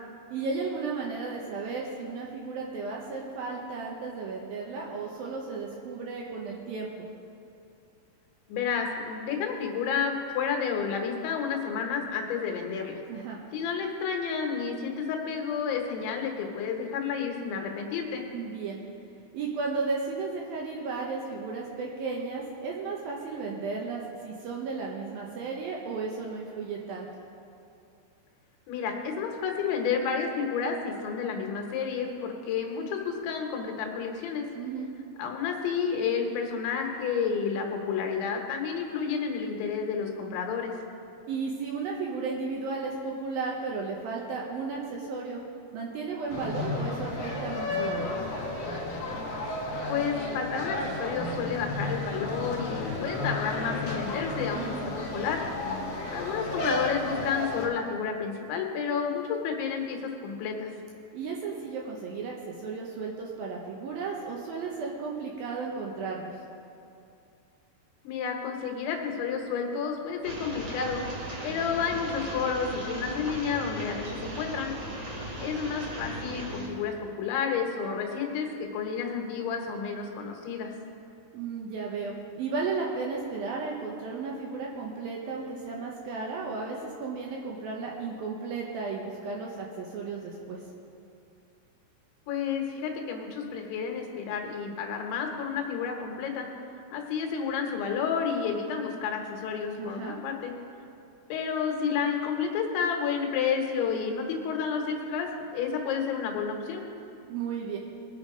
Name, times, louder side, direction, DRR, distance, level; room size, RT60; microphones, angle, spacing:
voice 1, 0.3-7.1 13.1-13.4 18.3-18.8 19.3-27.1 34.5-34.9 41.3-45.4 45.7-48.2 54.5-54.9 61.1-66.3 81.3-90.6 99.8-100.2 107.3-107.8, right 4 dB, 70° right, -2 dB, 2.4 m, -34 dB
voice 2, 8.5-13.0 13.5-18.3 28.7-34.5 35.2-40.7 49.9-55.4 56.1-60.7 68.1-71.0 71.4-74.7 75.4-78.5 78.7-80.7 92.3-96.5 96.9-100.5 101.3-106.8, left 6 dB, 80° left, 2 dB, 3.6 m, -30 dB
sound 1, 46.3-57.7, left 2 dB, 55° left, 2.5 m, -33 dB
sound 2, 70.2-76.6, right 1 dB, 35° right, 2.0 m, -37 dB
21.5 x 7.3 x 5.0 m, 2.6 s
omnidirectional pair, 5.2 m